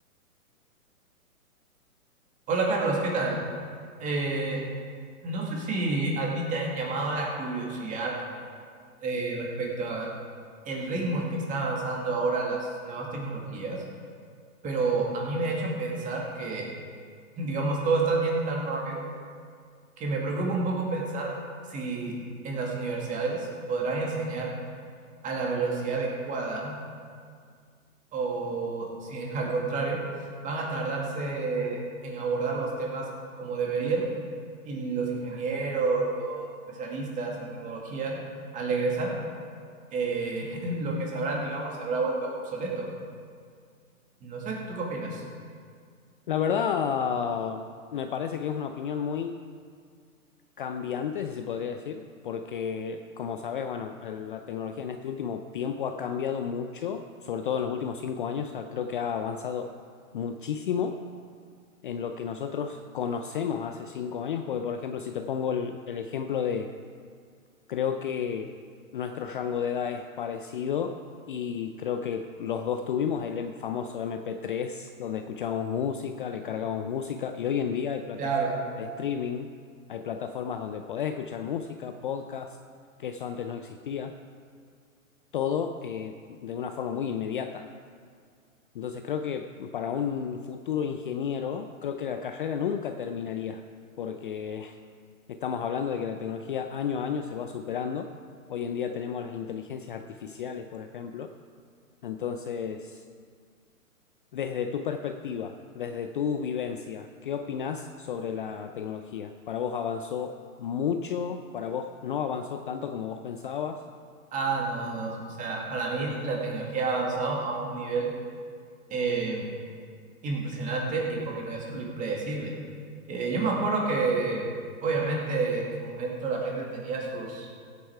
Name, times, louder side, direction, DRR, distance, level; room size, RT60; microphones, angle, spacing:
voice 1, 2.5-3.4 4.0-4.6 5.2-8.2 9.0-10.1 10.7-13.8 14.6-16.7 17.4-19.0 20.0-21.3 21.7-22.2 22.4-24.5 25.2-26.8 28.1-30.0 30.4-33.1 33.4-34.1 34.7-38.2 38.5-39.2 39.9-42.9 44.2-45.2 78.2-78.6 114.3-118.1 118.9-119.4 120.2-122.5 123.1-124.4 124.8-127.5, right 3 dB, 20° right, -1 dB, 2.2 m, -29 dB
voice 2, 46.3-47.6 47.9-49.4 50.6-59.7 60.1-61.0 61.8-66.7 67.7-68.5 68.9-71.0 71.3-78.2 78.8-79.5 79.9-82.6 83.0-84.1 85.3-87.7 88.7-93.6 94.0-94.8 95.3-98.1 98.5-101.3 102.0-103.0 104.3-113.8, left 7 dB, 40° left, 7 dB, 0.5 m, -32 dB
16.5 x 8.3 x 4.6 m, 2.1 s
hypercardioid pair, 140°, 43 cm